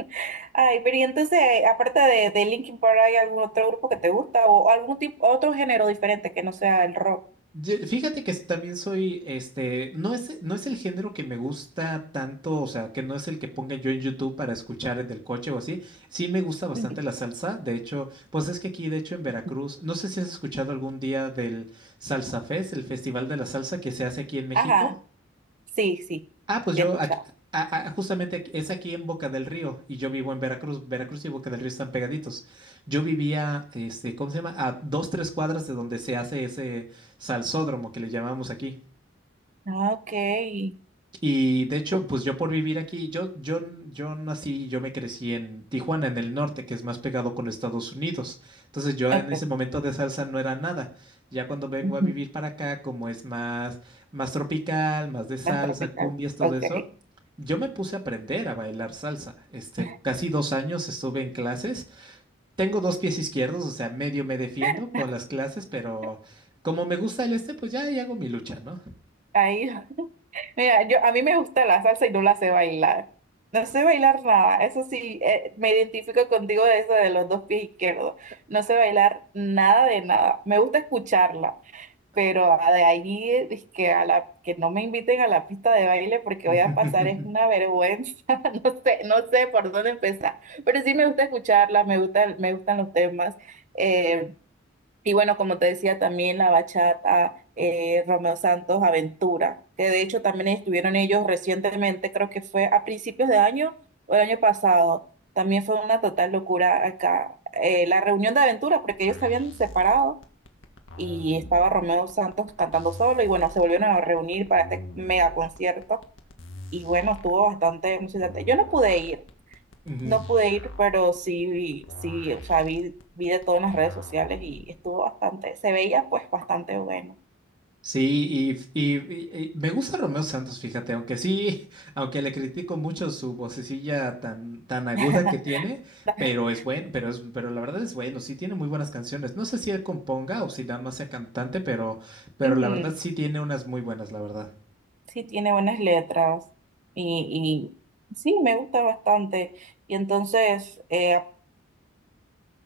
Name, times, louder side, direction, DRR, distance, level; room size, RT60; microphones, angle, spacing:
voice 1, 0.1-7.2 16.7-16.9 24.5-24.9 25.8-26.2 26.8-26.9 39.7-40.7 49.1-49.2 51.8-52.1 55.5-56.1 56.4-56.8 59.8-59.9 64.6-65.0 69.3-70.1 70.3-73.0 73.5-81.9 82.2-93.3 93.7-94.3 95.1-97.3 97.6-103.7 104.1-105.0 105.4-110.2 111.0-116.0 116.7-119.2 120.0-122.9 123.2-124.6 124.8-127.1 135.0-135.6 136.2-136.3 142.4-142.8 145.2-146.4 147.0-147.7 148.2-149.5 149.9-151.2, right 4 dB, 40° right, 12 dB, 0.7 m, -22 dB
voice 2, 7.5-24.9 26.5-27.1 27.5-38.8 41.2-56.8 57.4-62.2 62.6-68.8 86.5-87.2 119.9-120.2 127.8-144.5, right 1 dB, 25° right, 3 dB, 1.5 m, -29 dB
sound 1, 108.9-124.9, left 1 dB, 85° left, 1.7 m, -41 dB
17.5 x 6.7 x 7.3 m, 0.42 s
head